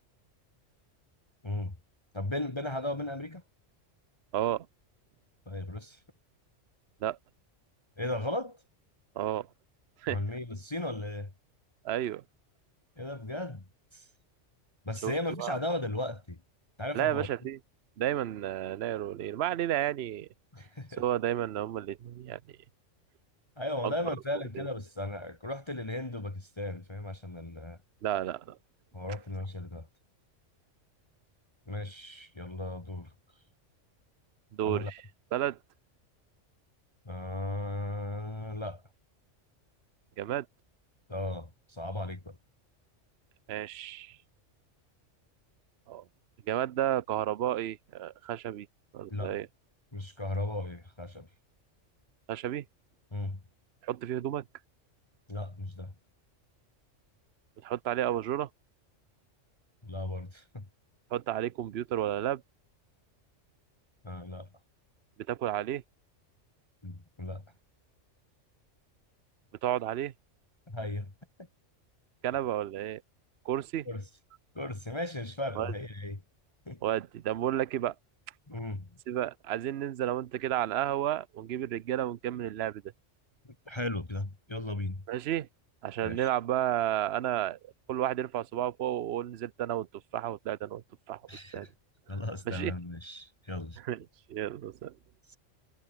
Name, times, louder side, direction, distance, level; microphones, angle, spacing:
voice 1, 1.4-1.7 2.1-3.4 5.5-6.0 8.0-8.6 10.1-11.3 13.0-13.6 13.9-14.1 14.9-16.4 16.8-17.3 20.5-21.0 23.6-27.8 28.9-29.9 31.7-33.1 34.6-34.9 37.1-38.8 41.1-42.4 49.1-49.4 49.9-51.3 53.1-53.4 55.3-55.9 59.8-60.7 64.0-64.5 66.8-67.4 70.7-71.1 73.9-74.0 74.6-76.2 76.7-76.8 78.5-78.9 83.7-85.0 86.0-86.3 91.3-91.7 92.1-93.8 95.3-95.4, left 1 dB, 20° left, 1.9 m, -36 dB
voice 2, 4.3-4.7 7.0-7.2 9.2-9.5 10.0-10.2 11.8-12.2 15.0-15.1 15.4-15.6 16.9-17.6 18.0-20.3 21.0-22.4 23.8-23.9 24.6-24.7 28.0-28.6 34.5-35.0 35.3-35.6 40.2-40.5 43.5-44.2 45.9-46.0 46.5-48.7 48.9-49.5 52.3-52.6 53.8-54.4 57.6-58.5 61.1-62.4 65.3-65.8 69.6-70.1 72.2-73.0 73.5-73.9 75.6-75.7 76.8-77.9 79.1-82.8 85.1-85.5 85.8-87.6 87.9-89.9 90.1-90.8 91.1-91.2 91.5-91.7 92.5-92.7 93.8-94.9, right 12 dB, 60° right, 0.9 m, -31 dB
omnidirectional pair, 1.3 m